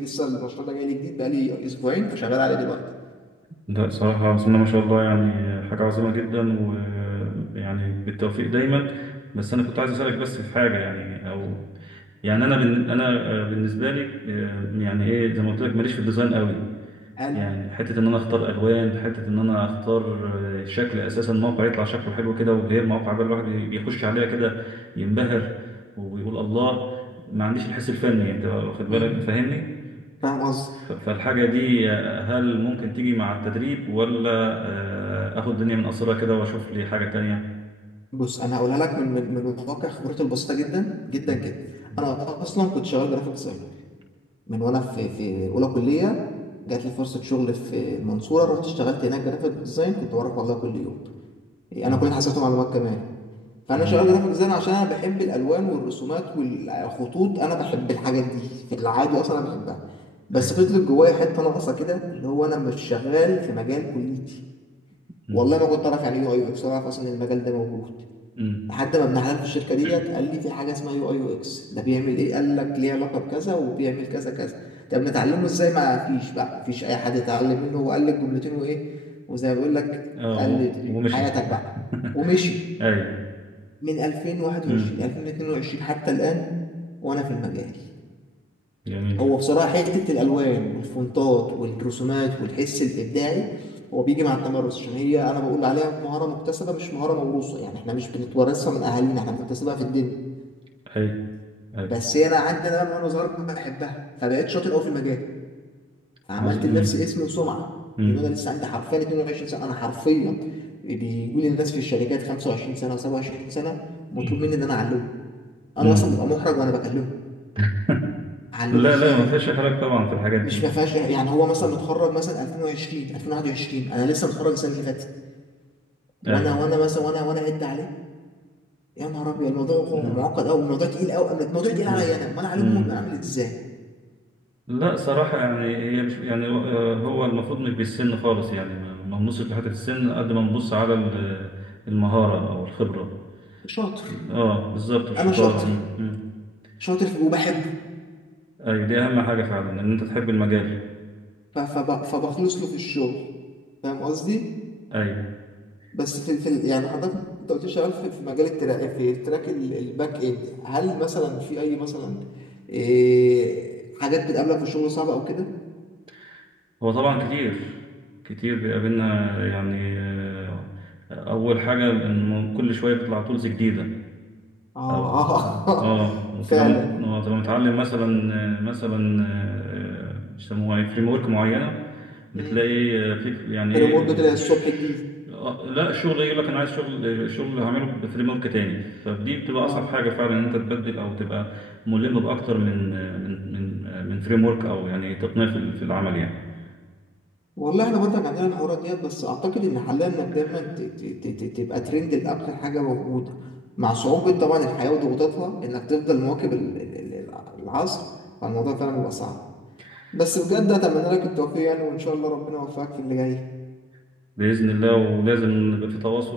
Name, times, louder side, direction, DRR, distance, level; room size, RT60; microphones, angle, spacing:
voice 1, 0.0-2.8 11.4-11.5 17.2-17.4 28.9-29.1 30.2-30.7 38.1-41.5 42.0-43.6 44.5-46.2 46.7-51.0 51.7-53.0 53.7-58.5 58.8-59.8 60.3-64.2 65.3-67.9 68.7-74.5 74.9-78.8 79.3-80.0 80.3-81.6 82.1-82.6 83.8-86.5 87.0-87.7 89.2-93.5 93.9-100.2 101.8-105.2 106.3-107.6 108.0-110.4 110.8-113.8 114.1-115.1 115.8-117.1 118.5-119.3 120.4-125.0 126.2-127.9 129.0-133.6 143.7-144.2 145.2-145.6 146.8-147.6 151.5-153.2 153.8-154.5 155.9-162.2 162.7-165.5 174.7-175.9 176.5-176.9 182.4-182.6 183.7-185.0 189.6-189.9 197.6-203.3 203.8-208.0 208.4-209.4 210.1-213.4, left 1 dB, 25° left, 0 dB, 2.5 m, -23 dB
voice 2, 3.7-16.7 17.3-27.0 27.3-29.7 30.9-37.4 41.3-41.4 51.7-52.0 53.8-54.0 60.3-60.5 65.3-65.4 68.4-68.6 80.2-81.6 81.9-82.3 82.8-83.2 84.7-84.9 88.9-89.2 100.9-101.2 101.7-101.9 106.4-106.9 108.0-108.2 114.2-114.4 115.8-116.1 117.6-118.1 118.7-120.6 126.2-126.5 129.9-130.2 131.9-132.0 132.6-132.9 134.7-143.1 144.1-146.2 148.6-150.8 154.9-155.2 166.1-166.4 166.8-167.8 168.2-173.9 174.9-184.6 185.3-196.3 209.8-210.2 214.4-216.3, right 1 dB, 25° right, 3 dB, 1.7 m, -23 dB
23.5 x 22.0 x 5.2 m, 1.5 s
head